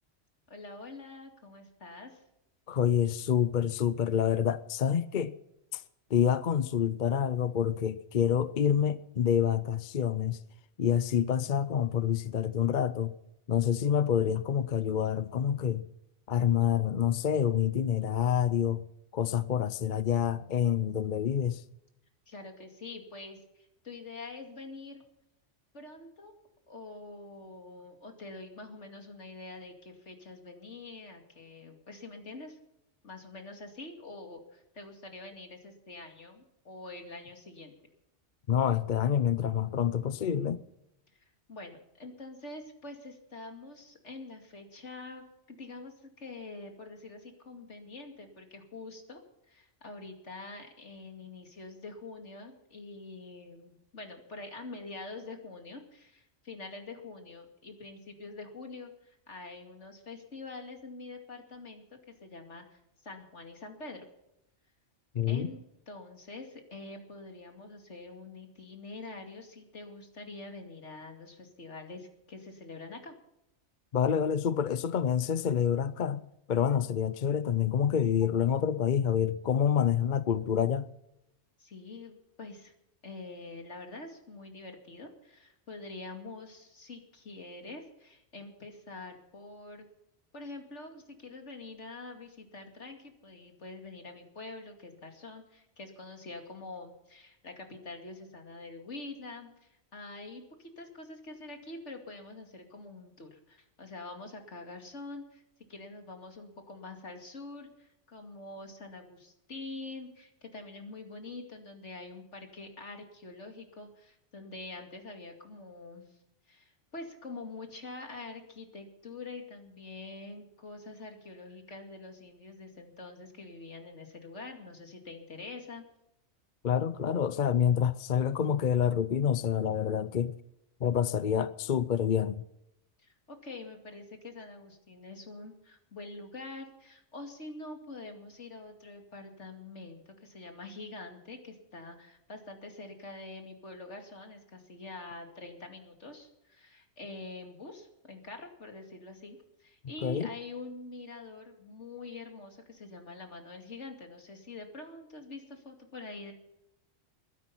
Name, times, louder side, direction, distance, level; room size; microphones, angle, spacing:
voice 1, 0.5-2.2 22.3-25.0 25.7-26.3 26.7-32.6 33.0-37.8 41.1-49.2 49.5-64.1 65.3-65.6 65.9-73.1 81.6-82.7 83.0-89.9 90.3-105.4 105.7-116.2 116.5-125.8 133.0-156.3, left 3 dB, 80° left, 2.7 m, -45 dB
voice 2, 2.7-5.3 5.7-5.8 6.1-10.4 10.8-13.1 13.5-15.9 16.3-18.8 19.1-21.6 38.5-40.6 65.1-65.5 73.9-76.2 76.5-80.9 126.6-130.4 130.8-132.4 150.0-150.3, left 9 dB, 50° left, 0.7 m, -27 dB
21.0 x 10.5 x 5.6 m
omnidirectional pair, 1.2 m